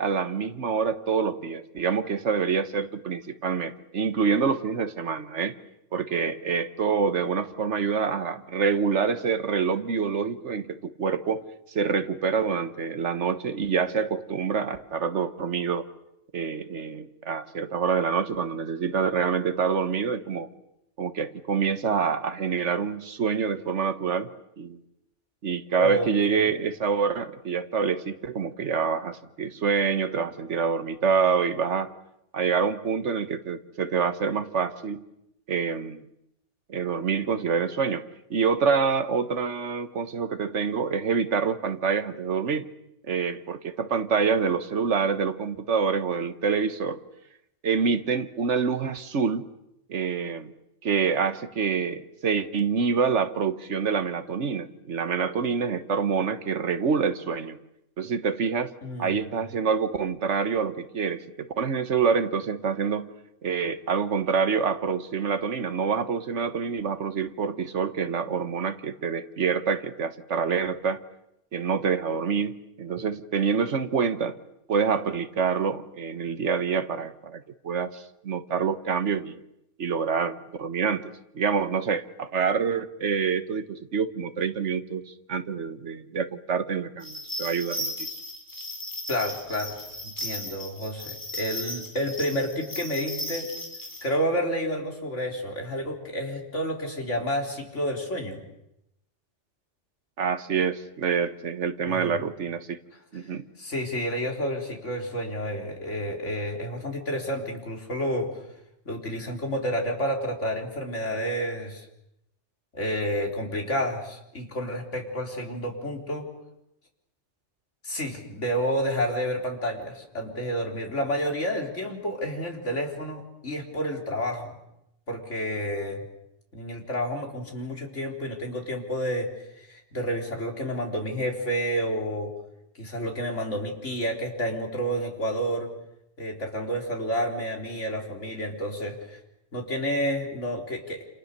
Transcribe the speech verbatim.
a la misma hora todos los días. Digamos que esa debería ser tu principal meta, incluyendo los fines de semana, ¿eh? Porque esto de alguna forma ayuda a regular ese reloj biológico en que tu cuerpo se recupera durante la noche y ya se acostumbra a estar dormido eh, eh, a ciertas horas de la noche cuando necesita realmente estar dormido. Es como, como que aquí comienza a, a generar un sueño de forma natural y, y cada vez que Ok. llegue esa hora que ya estableciste, como que ya vas a sentir sueño, te vas a sentir adormitado y vas a, a llegar a un punto en el que te- se te va a hacer más fácil eh, eh, dormir y conciliar el sueño. Y otra, otra consejo que te tengo es evitar las pantallas antes de dormir, eh, porque estas pantallas de los celulares, de los computadores o del televisor emiten una luz azul eh, que hace que se inhiba la producción de la melatonina. Y la melatonina es esta hormona que regula el sueño. Entonces, si te fijas, ahí Mm, estás haciendo algo contrario a lo que quieres. Si te pones en el celular, entonces estás haciendo eh, algo contrario a producir melatonina. No vas a producir melatonina y vas a producir cortisol, que es la hormona que te despierta, que te hace estar alerta, que no te deja dormir. Entonces, teniendo eso en cuenta, puedes aplicarlo en el día a día para, para que puedas notar los cambios y, y lograr dormir antes. Digamos, no sé, apagar eh, estos dispositivos como treinta minutos antes de, de- de acostarte en la cama. Eso te va a ayudar muchísimo. claro, claro, entiendo, José. El, el primer tip que me diste, creo haber leído algo sobre eso. Es algo que es todo lo que se llama ciclo del sueño. Así es, de- sí, es el tema de la Mm. rutina, sí. Ujú. Sí, sí, he leído sobre el ciclo del sueño. Eh, eh, eh, es bastante interesante. Incluso lo, lo utilizan como terapia para tratar enfermedades eh, complicadas. Y con respecto al segundo punto, sí, debo dejar de ver pantallas antes de dormir. La mayoría del tiempo es en el teléfono y es por el trabajo, porque en el trabajo me consume mucho tiempo y no tengo tiempo de, de revisar lo que me mandó mi jefe o quizás lo que me mandó mi tía que está en otro en Ecuador, eh, tratando de saludarme a mí y a la familia. Entonces, no tiene, no, que, que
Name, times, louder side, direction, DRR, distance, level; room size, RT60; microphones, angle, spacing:
voice 1, 0.0-5.6 5.9-11.4 11.7-15.8 16.3-20.5 21.0-24.3 24.6-24.8 25.4-31.9 32.3-35.0 35.5-36.0 36.7-38.0 38.3-42.7 43.1-47.0 47.6-49.4 49.9-50.5 50.8-57.6 58.0-58.7 59.0-63.1 63.4-71.0 71.5-74.4 74.7-79.4 79.8-85.0 85.3-88.1 100.2-102.8 103.1-103.4, right 6 dB, 75° right, 10 dB, 1.6 m, -26 dB
voice 2, 25.8-26.5 58.8-59.1 89.1-89.8 90.0-93.5 94.0-98.4 101.8-102.3 103.6-108.3 108.9-111.9 112.7-116.3 117.8-124.5 125.1-126.0 126.5-132.3 132.8-135.7 136.2-139.2 139.5-141.0, equal, 80° left, 1 dB, 4.4 m, -30 dB
sound 1, 87.0-94.1, left 1 dB, 15° left, 5.3 m, -36 dB
29.0 x 28.0 x 6.7 m, 0.81 s
omnidirectional pair, 1.2 m